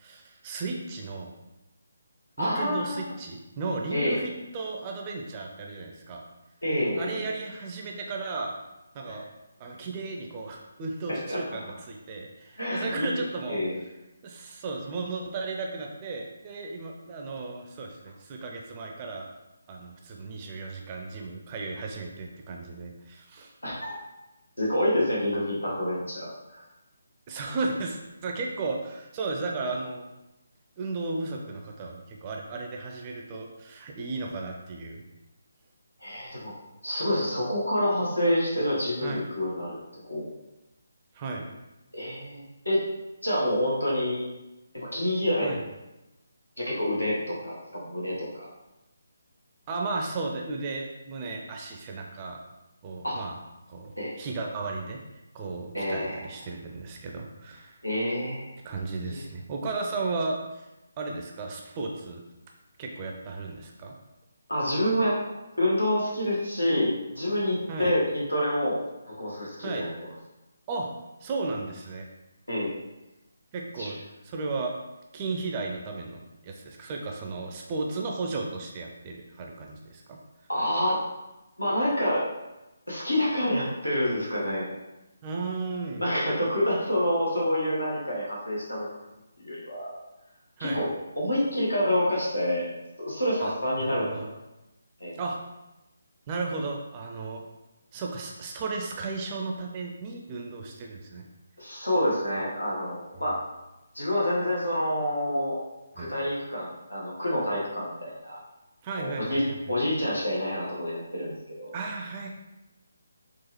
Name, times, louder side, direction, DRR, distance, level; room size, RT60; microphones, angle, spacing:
voice 1, 0.0-1.3 2.4-6.2 7.0-8.6 8.9-9.3 9.6-13.6 14.2-19.3 19.7-23.5 27.3-30.1 30.8-35.0 39.0-39.3 41.1-41.5 45.4-45.6 49.7-52.4 52.8-53.3 53.7-53.9 54.2-55.0 55.3-57.8 58.6-60.7 61.0-62.2 62.8-63.9 67.7-67.9 69.6-69.8 70.7-70.9 71.2-72.1 73.5-74.0 74.2-74.7 75.1-80.2 85.2-86.0 90.6-90.8 93.4-93.5 93.8-94.3 95.2-95.4 96.3-97.4 97.9-101.3 106.0-106.1 108.8-109.8 111.7-112.3, right 3 dB, 25° right, 1 dB, 0.4 m, -34 dB
voice 2, 2.4-3.0 3.9-4.2 6.6-7.3 9.1-9.2 11.1-11.4 12.6-13.7 23.6-24.0 24.6-26.6 36.0-36.5 36.8-39.8 40.0-40.3 41.9-42.8 43.2-44.2 44.7-45.5 46.6-48.5 53.0-53.2 54.0-54.1 55.7-56.3 57.8-58.5 59.0-59.2 64.5-65.2 65.6-68.8 69.0-69.9 72.5-72.7 73.8-73.9 80.5-81.0 81.6-82.3 82.9-84.7 86.0-88.9 89.4-90.0 90.6-90.9 91.2-92.7 93.0-94.3 95.0-95.2 101.6-103.3 103.9-105.6 106.0-108.4 109.0-111.7, left 1 dB, 85° left, -6 dB, 1.4 m, -27 dB
3.8 x 2.4 x 3.0 m, 0.98 s
figure-of-eight pair, 145°, 0 cm